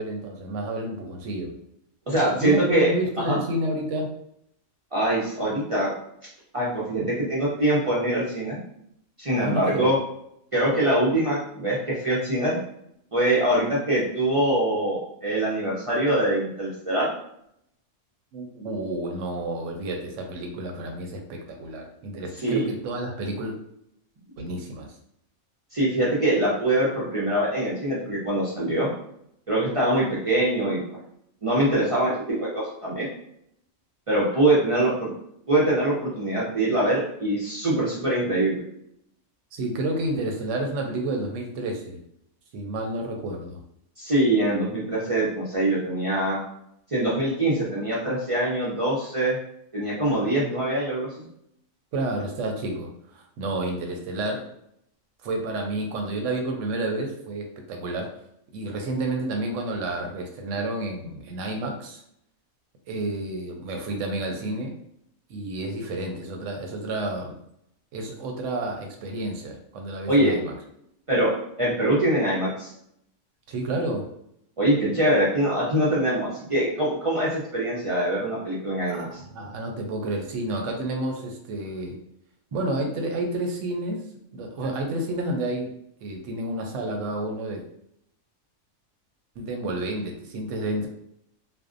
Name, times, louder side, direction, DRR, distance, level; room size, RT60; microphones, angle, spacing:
voice 1, 0.0-1.5 2.3-4.1 9.4-10.0 18.3-23.6 24.4-24.9 39.5-42.0 42.5-43.6 51.9-54.5 55.2-58.1 58.5-62.0 62.9-64.7 65.3-67.4 67.9-70.5 73.5-74.1 78.9-82.0 82.5-84.1 84.3-85.7 86.0-87.6 89.4-90.9, right 1 dB, 70° right, 2 dB, 0.9 m, -30 dB
voice 2, 2.1-2.9 3.3-3.4 4.9-5.9 6.5-8.6 9.2-10.0 10.5-12.6 13.1-17.1 22.4-22.6 25.7-28.9 29.5-30.8 31.4-33.1 34.1-35.1 35.5-38.6 44.0-46.4 46.9-49.4 49.7-51.3 70.1-70.3 71.1-71.3 71.6-72.7 74.6-79.0, right 1 dB, 55° right, -7 dB, 0.3 m, -23 dB
2.6 x 2.0 x 2.4 m, 0.73 s
omnidirectional pair, 1.4 m